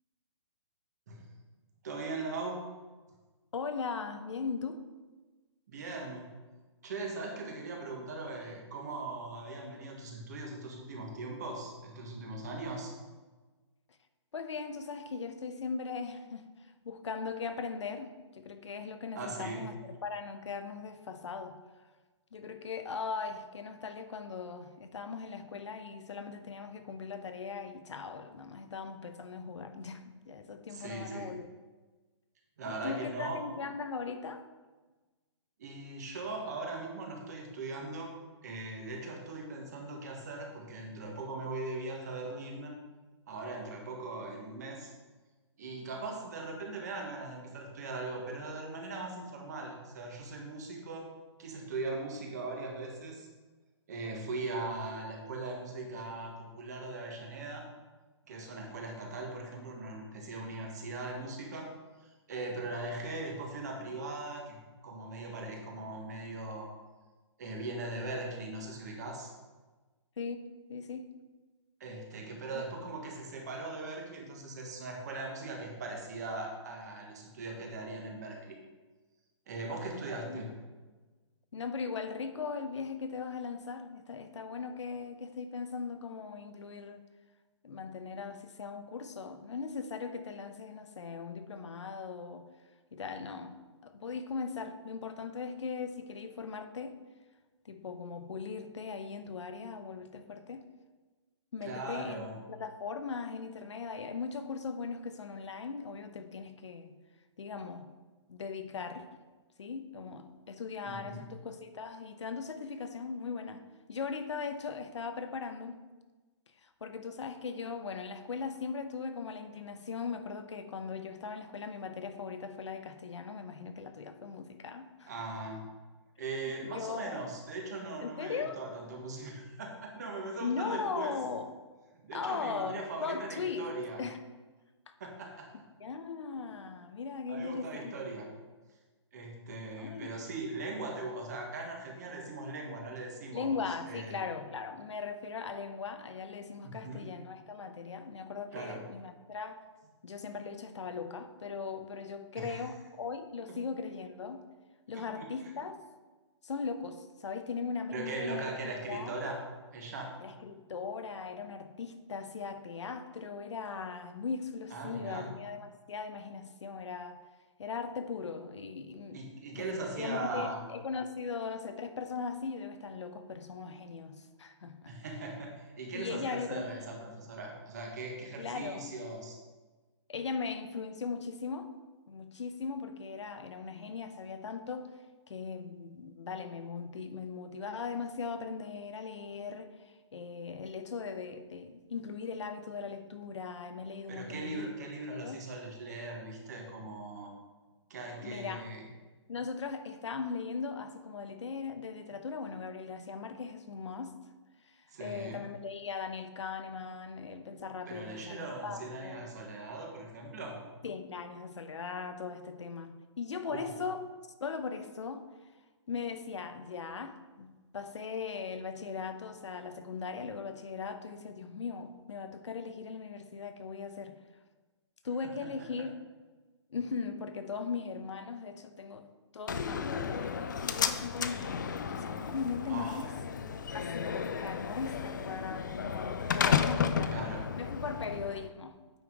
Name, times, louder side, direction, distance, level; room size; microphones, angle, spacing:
voice 1, 1.8-2.6 5.7-6.3 6.8-12.9 19.1-19.7 30.7-31.4 32.6-33.4 35.6-38.2 38.4-42.7 43.3-44.9 45.6-51.1 51.4-53.3 53.9-57.7 58.2-61.7 62.0-66.7 67.4-69.3 71.8-78.6 79.5-80.5 101.6-102.4 110.8-111.2 125.1-125.7 126.2-131.1 132.0-134.0 135.0-135.5 137.3-138.3 139.1-144.2 146.6-147.1 148.5-148.8 152.3-152.7 153.5-153.6 154.9-155.3 157.9-159.4 159.7-160.1 164.7-165.3 169.1-170.6 174.9-179.4 194.1-197.3 197.9-198.8 204.9-205.4 207.9-210.6 213.4-213.7 232.7-233.0 237.1-237.4, right 2 dB, 35° right, 1.6 m, -40 dB
voice 2, 3.5-4.9 14.3-16.5 16.8-21.6 22.3-31.5 32.7-34.5 70.2-71.1 72.5-72.6 80.0-80.4 81.5-87.0 87.6-92.5 92.9-97.0 97.6-100.6 101.5-106.9 107.4-107.9 108.3-109.2 109.6-115.8 116.6-125.1 126.4-127.3 128.0-128.6 130.4-131.5 132.1-133.7 134.0-134.2 134.9-135.0 135.8-137.9 139.8-140.1 143.3-149.6 150.0-154.4 154.9-155.8 156.4-159.2 160.2-167.2 167.6-169.2 169.5-169.6 170.0-175.0 175.9-176.7 178.4-178.9 180.1-181.7 182.1-184.9 185.3-195.4 198.2-198.7 199.3-204.2 204.6-209.3 210.8-214.0 214.4-215.3 215.9-224.2 225.0-226.0 226.7-229.1 229.3-233.1 233.7-237.1 237.5-238.8, left 5 dB, 75° left, 0.9 m, -39 dB
Slam, 229.5-238.5, left 7 dB, 40° left, 0.4 m, -33 dB
9.0 x 5.8 x 4.7 m
hypercardioid pair, 175°, 15 cm